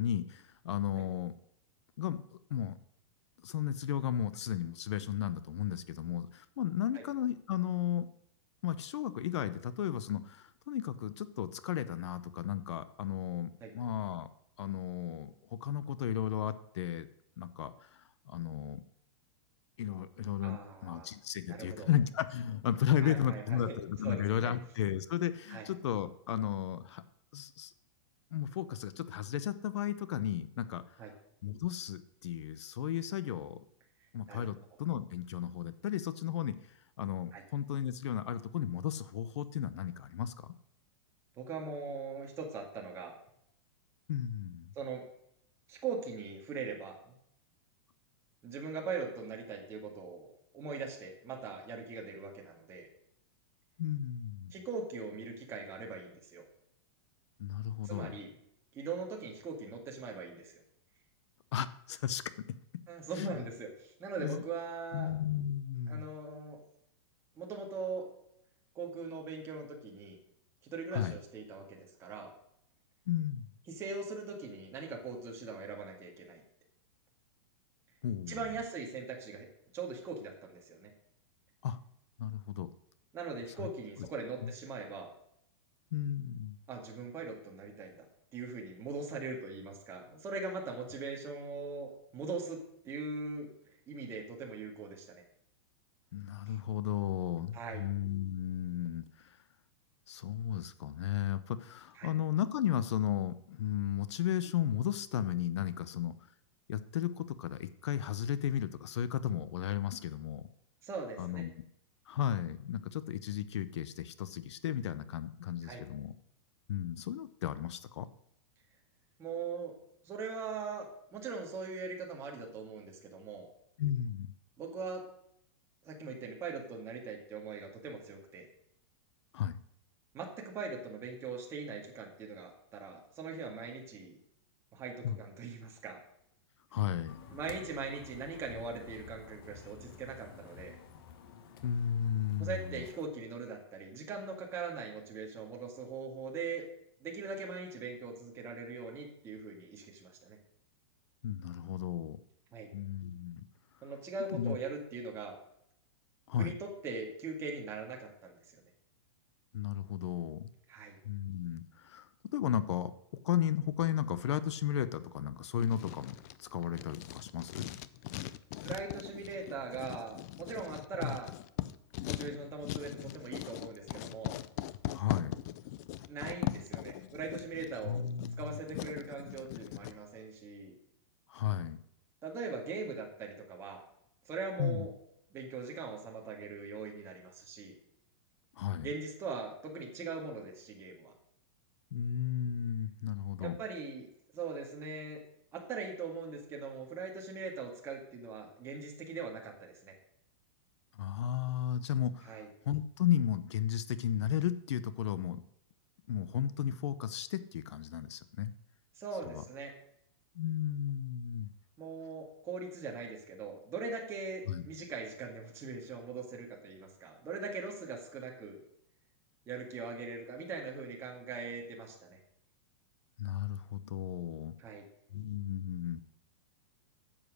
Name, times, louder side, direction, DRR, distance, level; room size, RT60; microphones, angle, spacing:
voice 1, 0.0-1.3 2.0-2.8 3.4-8.1 8.6-14.3 14.6-17.1 17.4-18.8 19.8-27.0 27.3-27.7 28.3-30.8 31.4-33.6 34.1-36.6 37.0-40.5 44.1-44.7 53.8-54.5 57.4-58.1 61.5-62.2 63.2-63.5 64.2-64.4 64.9-66.0 70.9-71.1 73.1-73.5 78.0-78.4 81.6-81.8 82.2-82.7 83.6-83.7 84.0-84.1 84.4-84.5 85.9-86.6 96.1-99.3 100.1-106.1 106.7-110.5 111.2-111.5 112.1-116.1 116.7-118.1 123.8-124.3 129.3-129.6 135.0-135.2 136.7-137.2 141.6-142.8 151.2-152.2 152.7-153.4 154.3-154.6 156.3-156.6 159.5-160.5 161.0-162.9 163.2-167.7 171.0-171.2 174.9-175.3 177.9-178.6 181.3-181.8 184.6-184.9 188.6-188.9 191.9-193.6 201.0-205.4 206.1-208.5 209.3-209.4 210.3-211.5 214.5-214.7 223.2-224.5 225.1-226.0, left 10 dB, 75° left, 15 dB, 0.7 m, -34 dB
voice 2, 20.4-21.1 21.5-21.9 23.0-23.8 24.0-24.5 25.5-25.7 31.0-31.1 34.3-34.5 37.3-37.4 41.4-43.1 44.8-45.0 45.7-47.1 48.4-50.3 50.5-52.9 54.5-56.5 57.8-58.3 58.7-60.6 62.9-65.1 65.9-66.6 67.4-68.1 68.8-70.2 70.6-72.3 73.7-76.4 78.3-79.5 79.7-80.9 83.1-85.1 86.7-88.0 88.3-93.5 93.9-95.2 96.5-96.6 97.5-97.8 101.9-102.1 110.8-111.5 115.6-115.8 119.2-119.7 120.0-123.5 124.6-125.1 125.8-128.5 130.1-134.2 134.7-136.0 137.3-140.8 142.4-146.6 147.0-150.4 152.5-152.7 153.8-155.4 156.4-158.6 160.7-161.0 168.6-171.3 172.1-174.4 176.1-178.0 178.4-180.7 182.2-183.8 184.3-184.9 185.3-187.7 188.8-191.1 193.4-194.1 194.3-195.2 195.5-199.9 202.2-202.5 209.0-209.7 211.8-218.6 219.5-222.2 224.6-224.8, right 4 dB, 15° right, 0 dB, 2.0 m, -41 dB
sound 1, 137.1-143.1, left 7 dB, 50° left, 1.3 m, -52 dB
Writing, 165.6-180.0, left 15 dB, 35° left, 0.4 m, -40 dB
9.9 x 7.5 x 6.5 m, 0.74 s
supercardioid pair, 170°, 15 cm